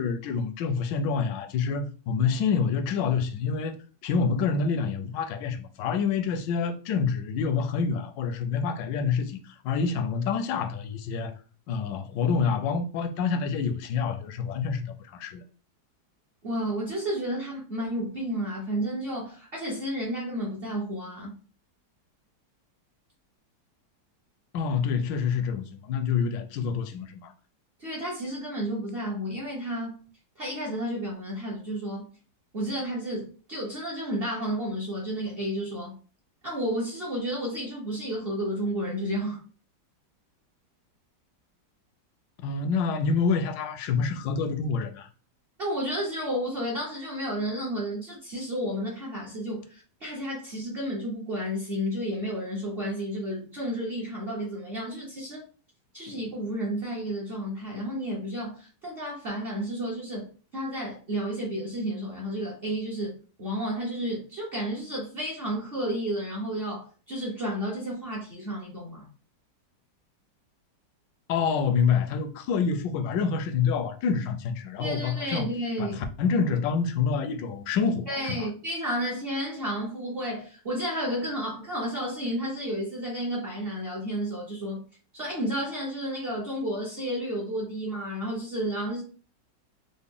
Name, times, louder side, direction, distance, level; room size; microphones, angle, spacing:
voice 1, 0.0-3.8 4.0-11.3 11.7-15.4 24.5-27.3 42.4-45.1 56.1-56.2 71.3-75.5 75.8-78.5, left 5 dB, 85° left, 1.2 m, -27 dB
voice 2, 16.4-21.4 27.8-30.0 30.4-32.0 32.5-36.0 36.4-39.4 45.6-55.4 55.9-60.3 60.5-69.1 74.8-76.0 78.1-84.8 85.1-89.0, equal, 45° right, 0.9 m, -32 dB
3.9 x 2.1 x 3.5 m
omnidirectional pair, 1.9 m